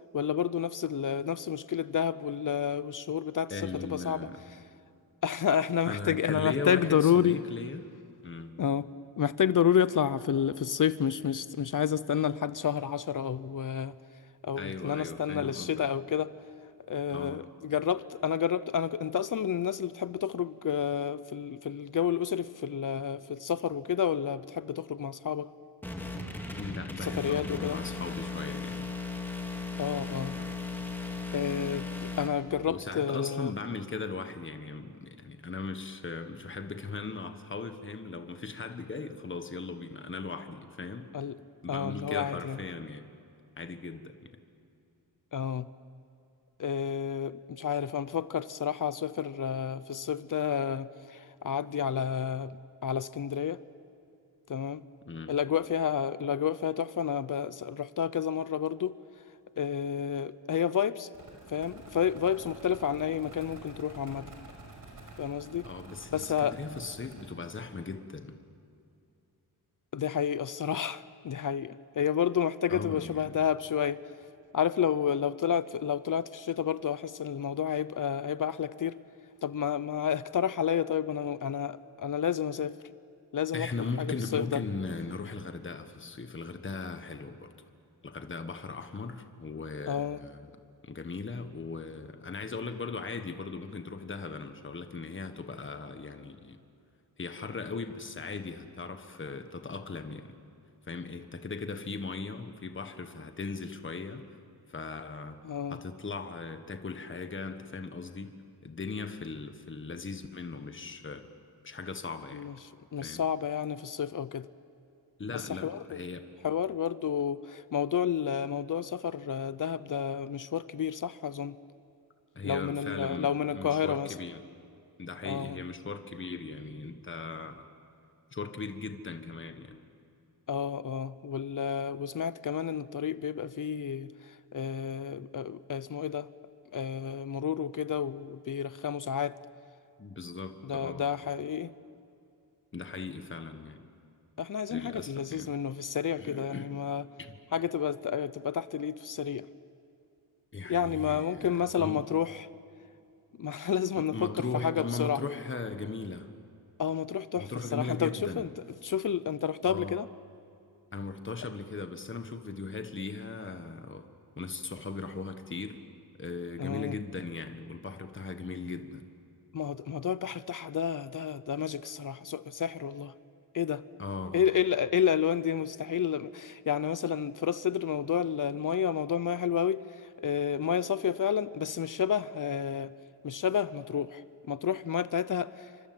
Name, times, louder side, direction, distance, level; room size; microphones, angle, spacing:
voice 1, 0.1-4.3 5.2-7.4 8.6-8.9 9.2-14.0 14.4-16.3 16.9-25.5 27.0-27.8 29.8-30.4 31.3-33.5 41.1-41.4 41.7-42.6 45.3-45.7 46.6-52.6 52.8-53.6 54.5-54.8 55.3-59.0 59.6-61.1 61.5-64.3 65.2-65.7 66.1-66.6 69.9-74.0 74.5-79.0 79.4-82.7 83.3-83.7 84.0-84.6 89.9-90.2 105.4-105.8 112.3-112.5 112.9-114.5 115.3-116.0 116.4-121.6 122.4-124.1 125.2-125.6 130.5-136.3 136.7-139.4 140.6-141.7 144.4-147.0 147.5-149.5 150.7-152.5 153.4-155.2 156.8-158.5 158.8-160.1 166.6-167.0 169.5-173.1 173.5-173.8 174.3-182.9 183.2-185.7, left 8 dB, 55° left, 0.6 m, -30 dB
voice 2, 3.5-4.4 5.9-7.9 8.2-8.6 14.6-15.9 17.1-17.4 26.6-28.9 30.4-30.5 32.7-41.1 41.6-43.1 43.6-44.4 55.0-55.4 65.6-68.4 72.7-73.3 83.5-87.5 88.0-90.5 90.8-96.6 97.2-100.4 100.9-104.4 104.7-105.4 105.7-108.4 108.6-111.3 111.6-112.5 113.0-113.2 115.2-116.3 122.3-124.4 125.0-127.6 128.3-129.8 140.0-141.0 142.7-143.9 144.7-145.5 146.2-146.7 147.2-147.3 150.5-152.0 153.9-156.3 157.3-158.5 159.6-160.0 160.9-164.1 164.4-165.8 166.2-169.0 174.0-174.4, left 4 dB, 30° left, 1.4 m, -38 dB
sound 1, 25.8-32.3, left 3 dB, 5° left, 2.4 m, -37 dB
sound 2, 61.1-67.3, right 2 dB, 60° right, 5.6 m, -49 dB
28.5 x 25.5 x 7.8 m
wide cardioid pair, 160°, 38 cm